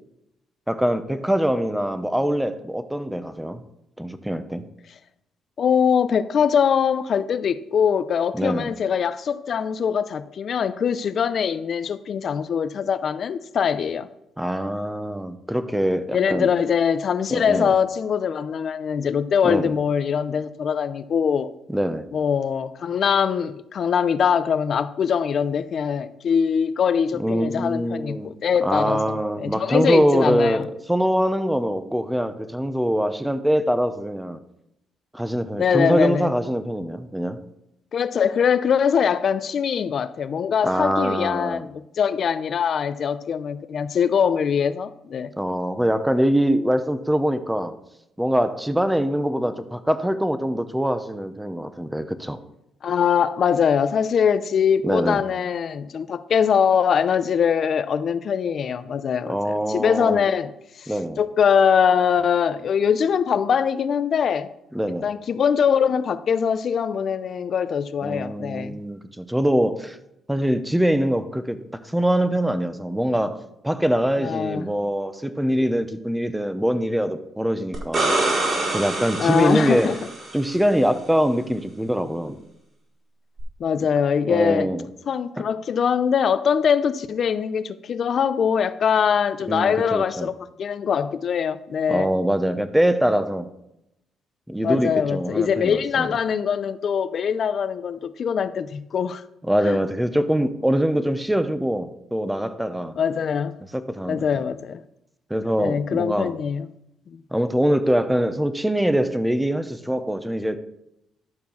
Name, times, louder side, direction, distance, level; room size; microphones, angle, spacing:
voice 1, 0.7-3.6 4.0-4.7 8.3-8.7 14.4-16.5 17.3-17.7 19.4-19.7 21.7-22.1 27.2-28.3 28.6-34.4 35.1-37.4 40.6-41.7 45.4-47.7 48.2-52.4 54.8-55.2 59.3-60.2 60.9-61.2 64.7-65.1 68.0-70.0 70.3-78.1 78.7-79.9 80.3-82.4 84.3-84.9 85.4-85.5 89.5-90.3 91.9-93.5 94.5-96.2 99.5-103.0 103.7-104.4 105.3-106.3 107.3-110.6, equal, 5° right, 0.9 m, -23 dB
voice 2, 5.6-14.1 16.1-21.5 22.1-30.7 35.6-36.3 37.9-45.3 52.8-60.5 60.8-60.9 61.2-64.5 65.0-68.8 74.2-74.7 79.2-80.0 83.6-84.7 85.1-92.1 94.6-99.2 99.6-99.8 103.0-103.6 104.1-104.8 105.6-106.7 107.1-107.2, left 7 dB, 55° left, 0.6 m, -22 dB
sound 1, 77.7-80.6 83.4-83.5, right 2 dB, 45° right, 4.5 m, -25 dB
11.5 x 4.5 x 7.1 m
cardioid pair, 90°, 0 cm